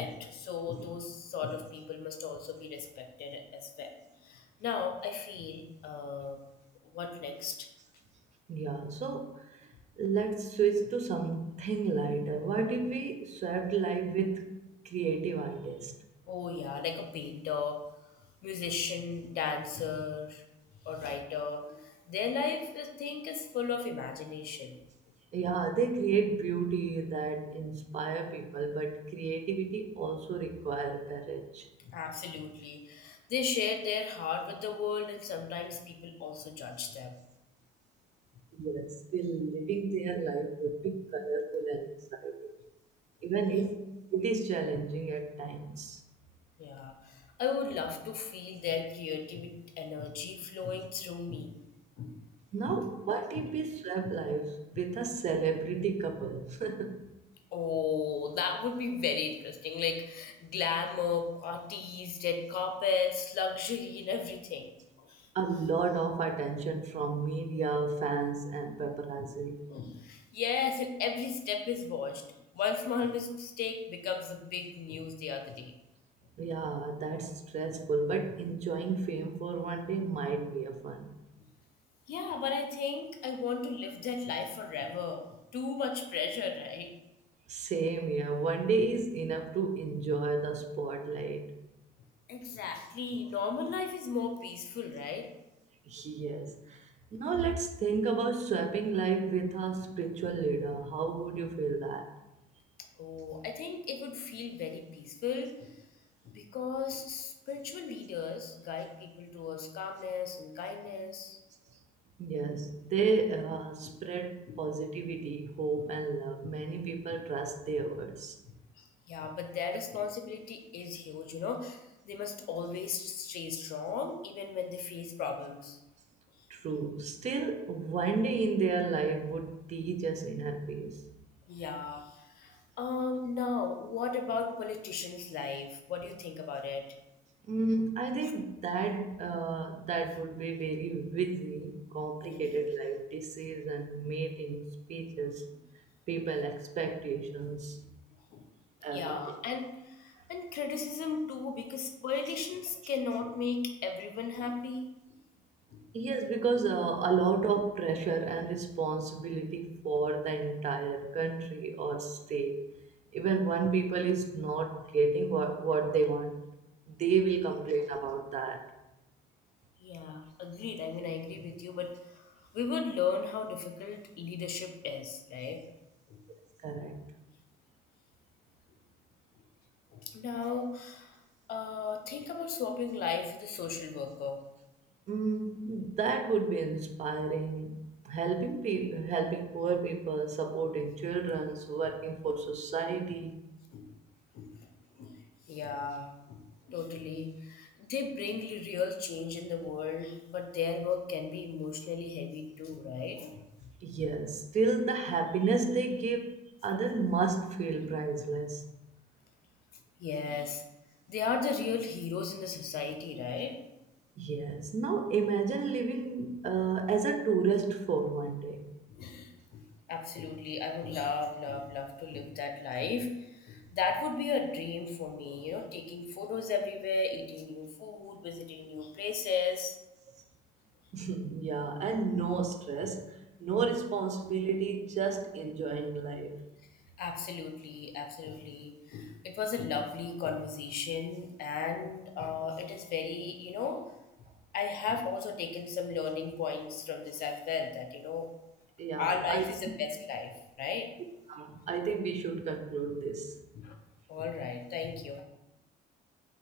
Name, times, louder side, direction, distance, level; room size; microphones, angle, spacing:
voice 1, 0.0-3.9 4.2-6.4 6.9-7.7 16.3-17.8 18.4-20.4 20.8-24.8 31.8-37.1 46.6-51.5 52.0-52.1 52.6-52.7 53.3-53.4 57.5-64.7 65.0-65.3 69.2-69.3 69.7-72.3 72.5-75.7 77.7-77.8 82.1-85.3 85.5-86.9 92.3-95.3 103.0-105.7 106.3-111.4 113.8-113.9 114.5-114.6 115.8-115.9 116.4-116.5 118.8-125.8 131.5-136.8 142.2-142.5 148.3-148.4 148.9-154.9 155.7-155.8 169.8-175.6 176.1-176.2 176.7-176.8 179.9-181.2 181.5-184.4 193.7-193.9 194.3-194.5 195.0-195.1 195.5-196.4 196.7-203.4 210.0-210.6 211.1-213.6 218.9-219.6 219.9-229.8 237.0-243.8 244.5-248.3 248.9-250.3 250.6-250.9 253.6-253.7 254.1-255.2, left 6 dB, 65° left, 0.5 m, -36 dB
voice 2, 8.5-9.4 10.0-14.5 14.8-15.9 25.3-31.7 38.6-38.9 39.1-41.9 42.2-42.3 43.2-43.8 44.1-46.0 52.5-57.0 65.3-69.6 76.4-81.1 87.5-91.5 95.9-96.8 97.1-102.1 112.2-118.4 126.5-131.0 133.4-133.5 137.5-145.5 146.1-147.8 148.8-149.2 155.9-162.7 163.1-166.4 166.9-168.7 176.6-177.0 185.1-187.8 188.0-193.3 203.8-206.4 206.6-208.7 214.2-218.7 230.9-233.1 233.4-236.4 248.8-249.4 251.3-253.4, right 5 dB, 45° right, 0.5 m, -32 dB
5.5 x 2.4 x 3.1 m
cardioid pair, 110°, 17 cm